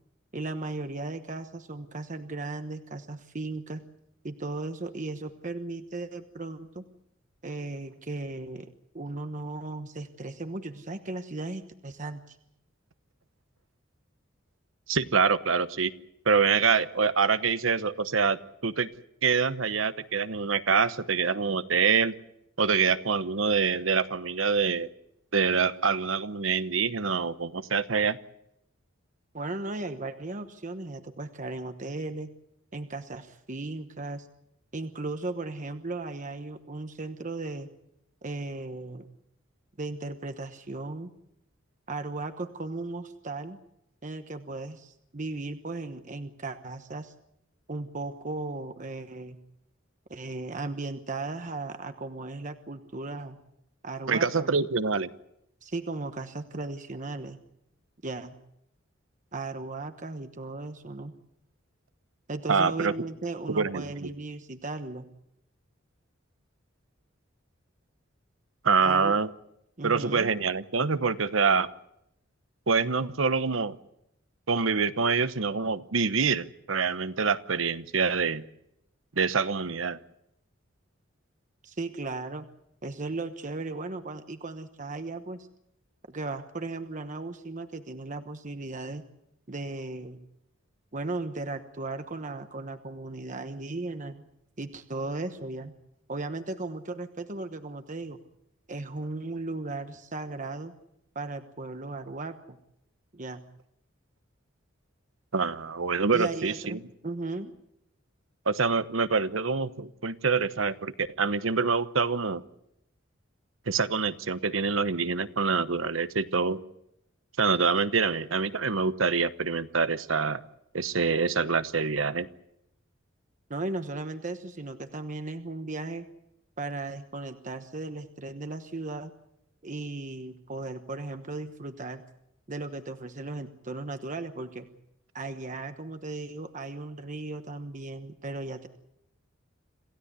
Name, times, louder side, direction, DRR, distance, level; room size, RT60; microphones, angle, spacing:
voice 1, 0.3-3.8 4.2-6.8 7.4-8.7 8.9-12.4 29.3-32.3 32.7-34.3 34.7-37.7 38.2-39.1 39.8-41.1 41.9-43.6 44.0-47.1 47.7-49.4 50.1-53.4 53.8-54.7 55.6-57.4 58.0-58.3 59.3-61.1 62.3-65.1 68.8-69.2 69.8-70.3 81.6-82.5 82.8-85.5 86.1-89.0 89.5-90.2 90.9-94.2 94.6-95.7 96.1-98.2 98.7-100.7 101.1-102.6 103.1-103.4 106.1-107.5 123.5-126.1 126.6-129.1 129.6-132.0 132.5-134.7 135.1-138.7, right 2 dB, 40° right, 8 dB, 1.1 m, -36 dB
voice 2, 14.9-15.9 16.3-18.9 19.2-22.1 22.6-24.9 25.3-28.2 54.1-55.1 62.5-62.9 63.5-64.1 68.6-69.3 69.8-71.7 72.7-73.7 74.5-78.4 79.2-80.0 105.3-106.8 108.5-112.4 113.7-116.6 117.4-120.4 120.7-122.3, right 5 dB, 90° right, 13 dB, 1.0 m, -25 dB
27.5 x 16.0 x 8.2 m, 0.81 s
head